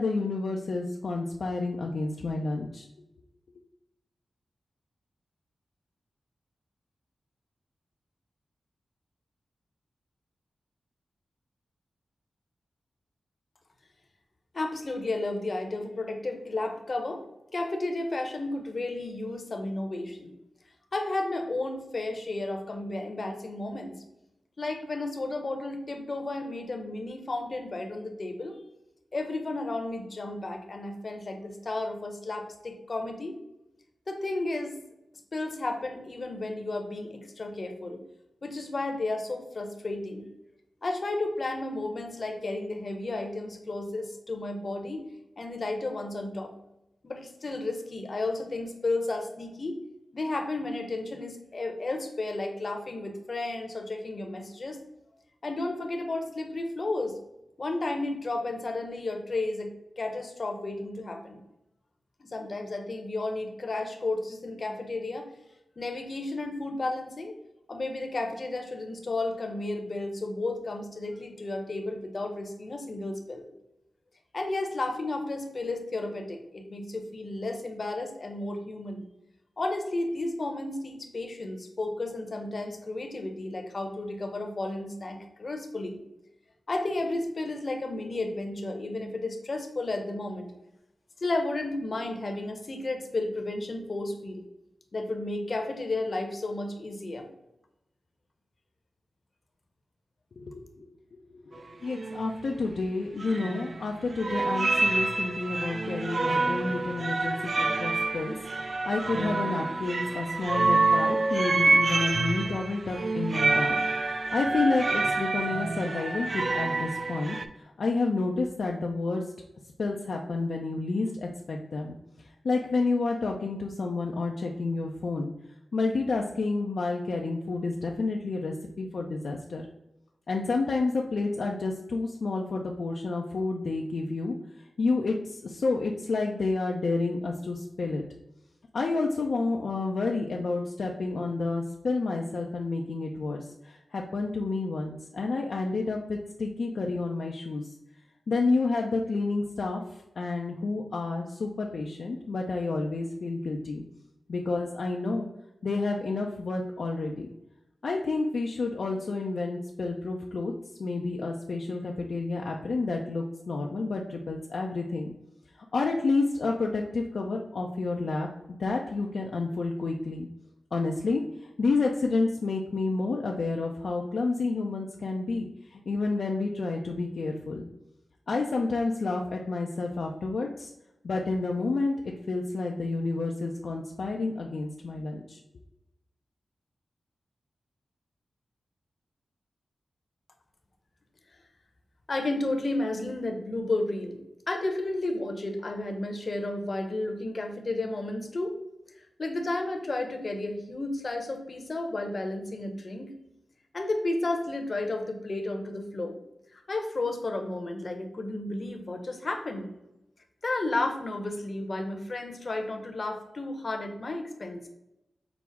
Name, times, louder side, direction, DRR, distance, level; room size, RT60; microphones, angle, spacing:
voice 1, 0.0-2.9 100.4-100.7 101.1-117.4 117.8-119.2 119.8-125.3 125.7-129.7 130.3-134.3 134.8-138.0 138.7-147.7 148.3-149.8 150.2-153.8 154.3-155.3 155.6-157.3 157.8-160.5 160.8-165.1 165.6-168.3 168.6-170.3 170.7-177.6 178.3-180.7 181.0-182.0 182.3-185.4, left 3 dB, 75° left, 0 dB, 0.4 m, -30 dB
voice 2, 14.5-17.2 17.5-20.3 20.9-24.0 24.6-28.6 29.1-33.4 34.1-34.8 35.3-38.0 38.4-40.3 40.8-45.1 45.4-46.5 47.0-49.8 50.1-54.8 55.4-57.2 57.6-61.4 62.2-65.3 65.8-67.3 67.7-73.4 74.3-79.0 79.6-86.0 86.7-90.5 91.2-94.4 94.9-97.3 192.1-194.2 194.5-198.6 199.0-203.1 203.7-206.2 206.5-209.7 210.4-214.6, left 2 dB, 55° left, 4 dB, 0.8 m, -32 dB
sound 1, 101.6-101.7 101.9-102.3 103.2-103.9 104.2-117.5, right 3 dB, 55° right, 0.3 m, -27 dB
5.9 x 2.0 x 3.4 m, 0.89 s
cardioid pair, 40°, 0 cm